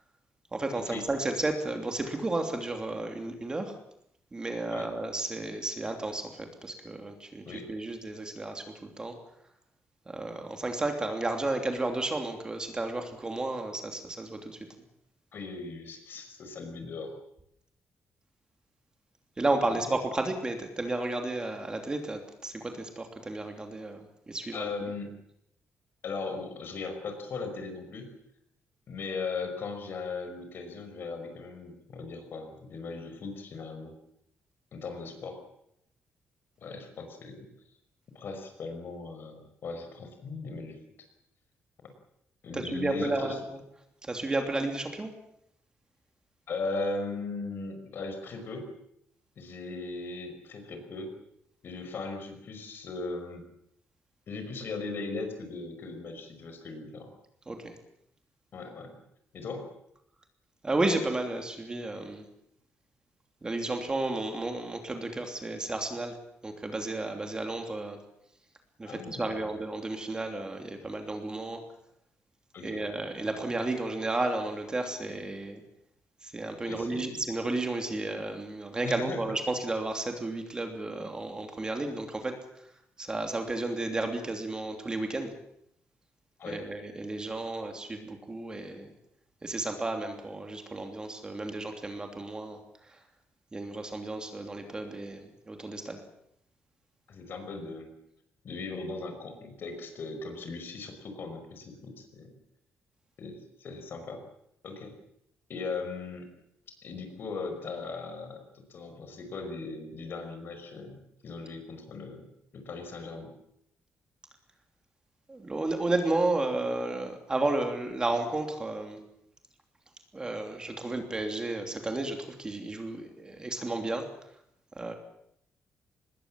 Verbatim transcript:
En fait, en cinq cinq, sept sept, bon, c'est plus court, hein, ça dure euh, une, une heure, mais Ouais, euh, c'est c'est intense en fait, parce que tu, tu oui, fais juste des accélérations tout le temps. Euh, en cinq cinq, tu as un gardien et quatre joueurs de champ, donc euh, si tu as un joueur qui court moins, ça, ça- ça se voit tout de suite. oui, oui, oui, ça, ça le met dehors. Et là, on parle des sports qu'on pratique, mais t'a- t'aimes bien regarder euh, à la télé, t'as- c'est quoi tes sports que t'aimes bien regarder euh, et suivre? Euh, alors, bon, je regarde pas trop la télé non plus, mais euh, quand j'ai euh, l'occasion, je vais regarder quand même, on va dire quoi, des matchs de foot généralement, en termes de sport. Ouais, je pense que c'est principalement, euh, ouais, c'est principalement des matchs de foot. Ouais. T'as suivi un peu Les autres, la, t'as suivi un peu la Ligue des Champions? euh, ouais, très peu. J'ai très très peu. Et je, enfin, je suis plus, euh, j'ai plus regardé les highlights que de, que de matchs, si tu vois ce que je veux dire. Ok. Ouais, ouais. Et toi? Ah oui, j'ai pas mal euh, suivi euh, la Ligue des Champions. Mon, mon- mon club de cœur, c'est c'est Arsenal, donc euh, basé à, basé à Londres. euh, le fait qu'ils soient arrivés en, en demi-finale, euh, il y avait pas mal d'engouement. Ok. Et, euh, et la première ligue en général en Angleterre, c'est c'est un peu une Oui, religion, c'est c'est. une religion ici. Euh, rien qu'à Londres, je pense qu'il doit y avoir sept ou huit clubs euh, en, en première ligue. Donc en fait, ça, ça occasionne des derbies quasiment tous les week-ends. Et, Ouais. et les gens euh, suivent beaucoup et, et c'est sympa même pour juste pour l'ambiance. euh, Même des gens qui aiment un peu moins, il y a une grosse ambiance euh, dans les pubs et, et autour des stades. C'est sympa de, de vivre dans un contexte comme celui-ci, surtout quand on apprécie le foot. C'est c'est- c'est assez sympa. Ok. Et, euh, et du coup, euh, t'as, t'en as pensé quoi des, du dernier match euh, qu'ils ont joué contre le, le Paris Saint-Germain? Hon- Honnêtement, euh, avant le- la rencontre, euh, euh, je trouvais le P S G euh, cette année, je trouve qu'il il joue extrêmement bien. Euh,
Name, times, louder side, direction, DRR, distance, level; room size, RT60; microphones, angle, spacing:
voice 1, 0.5-3.8 4.3-9.1 10.1-14.6 19.4-24.7 42.5-43.6 44.0-45.1 57.5-57.7 60.6-62.2 63.4-66.2 66.4-68.0 68.8-71.6 72.6-75.6 76.2-82.7 83.0-85.3 86.4-88.9 89.4-93.0 93.5-96.0 115.3-119.0 120.1-124.1 124.7-124.9, right 2 dB, 15° right, 4 dB, 3.0 m, -32 dB
voice 2, 15.3-17.2 19.7-19.8 24.5-25.1 26.0-28.1 28.9-34.0 34.7-35.4 36.6-37.5 38.1-40.8 42.4-43.4 46.5-48.7 49.4-51.1 51.6-53.5 54.3-57.1 58.5-59.0 59.3-59.7 68.9-69.5 72.5-72.8 76.6-77.2 78.8-79.2 86.4-86.6 97.1-97.9 98.4-102.3 103.2-104.2 104.6-104.9 105.5-106.3 106.8-112.3 112.5-113.3, left 3 dB, 50° left, 7 dB, 5.4 m, -38 dB
25.5 x 21.0 x 7.6 m, 0.76 s
wide cardioid pair, 165°, 5 cm